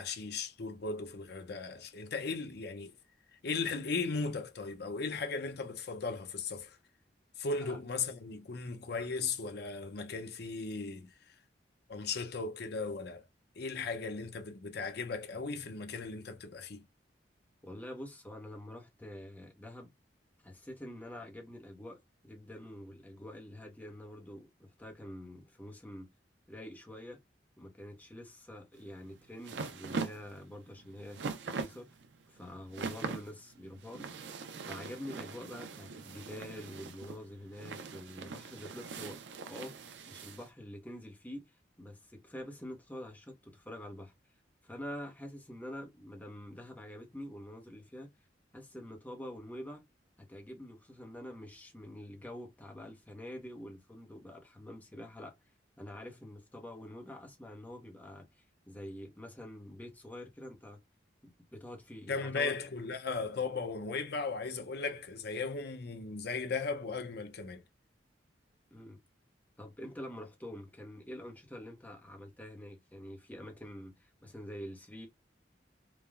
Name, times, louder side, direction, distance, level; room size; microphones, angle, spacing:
voice 1, 0.0-2.9 3.4-6.8 7.4-11.1 11.9-13.2 13.6-16.8 62.1-67.6, left 4 dB, 60° left, 0.6 m, -37 dB
voice 2, 17.6-19.9 20.4-26.1 26.5-27.2 27.6-32.0 32.3-34.1 34.7-39.2 39.4-41.5 41.8-44.1 44.6-48.1 48.5-49.8 50.2-55.4 55.8-58.3 58.7-60.8 61.2-62.6 68.7-69.0 69.6-75.1, left 1 dB, 10° left, 0.7 m, -46 dB
sound 1, 28.8-40.5, right 4 dB, 70° right, 0.5 m, -42 dB
3.2 x 2.1 x 2.3 m
head